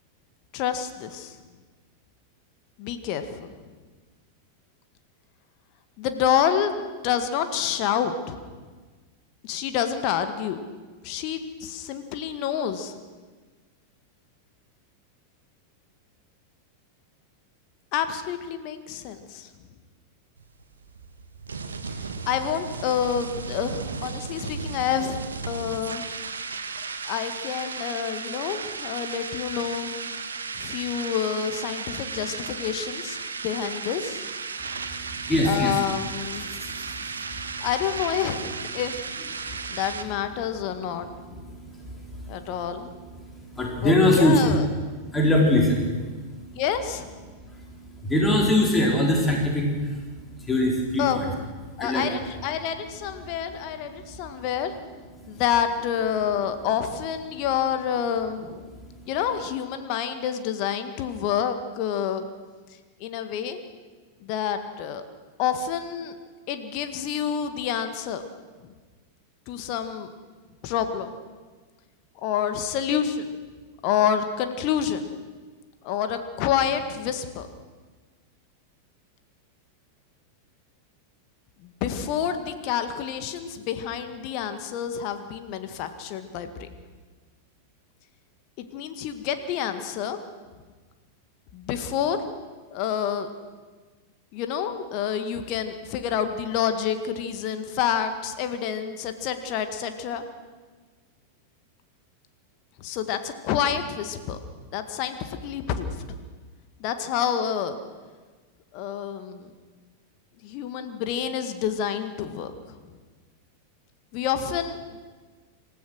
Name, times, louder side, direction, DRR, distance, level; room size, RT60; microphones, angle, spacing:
voice 1, 0.5-1.4 2.8-3.5 6.0-8.4 9.4-10.6 11.0-12.9 17.9-19.5 21.9-25.2 25.5-26.1 27.0-29.9 30.6-34.3 35.4-36.5 37.6-39.0 39.3-41.4 42.3-42.9 43.8-44.7 46.6-47.1 51.0-51.2 51.8-54.7 55.3-58.7 59.1-62.3 63.0-63.6 64.2-65.0 65.4-66.2 66.5-68.2 68.6-68.7 69.5-70.1 70.6-71.2 72.2-73.3 73.8-75.1 75.8-77.5 81.6-86.7 88.7-90.2 91.5-92.2 92.7-93.3 94.3-100.2 102.8-104.4 104.7-106.2 106.8-107.8 108.7-109.5 110.4-112.9 114.1-114.8, left 8 dB, 45° left, 8 dB, 1.9 m, -28 dB
sound 1, 20.4-40.0, right 5 dB, 70° right, 1.5 m, -35 dB
voice 2, 34.6-35.8 36.4-37.7 39.4-39.8 41.3-42.6 43.2-44.6 45.1-46.5 47.4-51.3 51.7-52.1 54.0-54.1 54.3-54.4 58.7-58.8, left 1 dB, 10° left, -1 dB, 4.4 m, -24 dB
27.5 x 15.0 x 6.5 m, 1.4 s
figure-of-eight pair, 90°, 0 cm